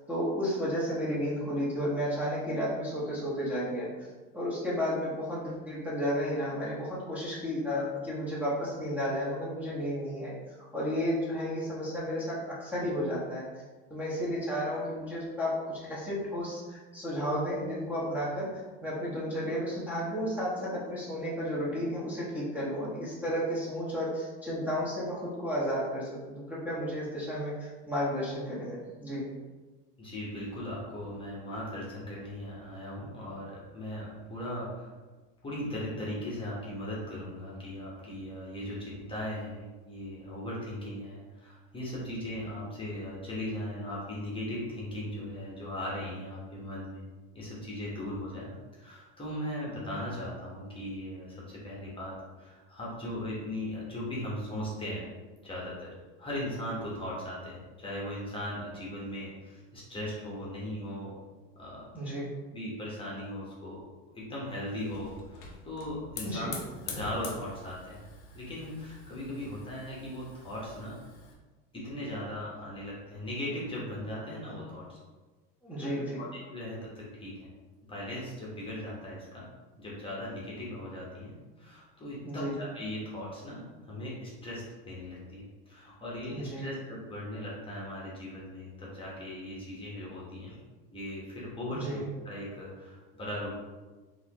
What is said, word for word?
तो उस वजह से मेरी नींद खुली थी और मैं अचानक ही रात में सोते-सोते जाग गया। और उसके बाद मैं बहुत देर तक जागा ही रहा। मैंने बहुत कोशिश की अ, कि मुझे वापस नींद आ जाए मगर मुझे नींद नहीं आई। और ये जो है ये समस्या मेरे साथ अक्सर ही हो जाता है। तो मैं इसीलिए चाह रहा हूँ कि मुझे उसका आप कुछ ऐसे ठोस सुझाव दें जिनको अपनाकर मैं अपनी दिनचर्या में सुधार करूँ और साथ-साथ अपने सोने का जो रूटीन है उसे ठीक कर लूँ और इस तरह की सोच और चिंताओं से मैं खुद को आज़ाद कर सकूँ। तो कृपया मुझे इस दिशा में मार्गदर्शन करें मेरा। जी। जी, बिल्कुल आपको मैं मार्गदर्शन करने ही आया हूँ और मैं पूरा पूरी तर तरीके से आपकी मदद करूँगा कि आपकी अ, ये जो चिंताएँ हैं, ये ओवरथिंकिंग है, ये सब चीज़ें आपसे अ, चली जाएँ। आपकी नेगेटिव थिंकिंग जो है, जो आ रही हैं आपके मन में, ये सब चीज़ें दूर हो जाएँ। तो मैं बताना चाहता हूँ कि अ, सबसे पहली बात, आप जो इतनी जो भी हम सोचते हैं ज़्यादातर, हर इंसान को थॉट्स आते हैं, चाहे वो इंसान जीवन में स्ट्रेस्ड हो, नहीं हो अ, जी। भी परेशानी हो उसको, एकदम हेल्दी हो, तो इंसान जी। को हज़ारों थॉट्स आते हैं। लेकिन कभी-कभी होता है कि वो थॉट्स ना इतने ज़्यादा आने लगते हैं, नेगेटिव जब बन जाते हैं ना वो थॉट्स, तो जी, जी। पॉज़िटिव रहे तब तक ठीक है। बैलेंस जब बिगड़ जाता है इसका, जब ज़्यादा नेगेटिव हो जाती हैं, तो इ तब जी। जाके ये थॉट्स ना हमें स्ट्रेस देने लगती हैं। और ये जी। स्ट्रेस जब बढ़ने लगता है हमारे जीवन में, तब जाके ये चीज़ें जो होती हैं, ये फिर जी। ओवरथिंकिंग का एक बड़ा रूप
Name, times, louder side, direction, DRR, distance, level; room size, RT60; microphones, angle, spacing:
voice 1, 0.1-3.9 4.3-13.4 13.9-29.2 61.9-62.3 66.2-66.6 75.6-76.2 82.2-82.5 86.3-86.7 91.7-92.0, equal, 5° right, -8 dB, 1.2 m, -32 dB
voice 2, 30.0-34.9 35.4-47.0 47.3-55.0 55.4-61.1 61.6-61.9 62.5-63.8 64.1-66.5 66.8-68.1 68.3-71.0 71.7-75.0 75.8-75.9 76.2-77.5 77.9-79.5 79.8-90.5 90.9-93.5, left 1 dB, 20° left, -6 dB, 1.2 m, -38 dB
Hiss / Fire, 64.5-71.3, left 4 dB, 50° left, 0.8 m, -45 dB
3.8 x 2.9 x 3.0 m, 1.3 s
hypercardioid pair, 100°, 29 cm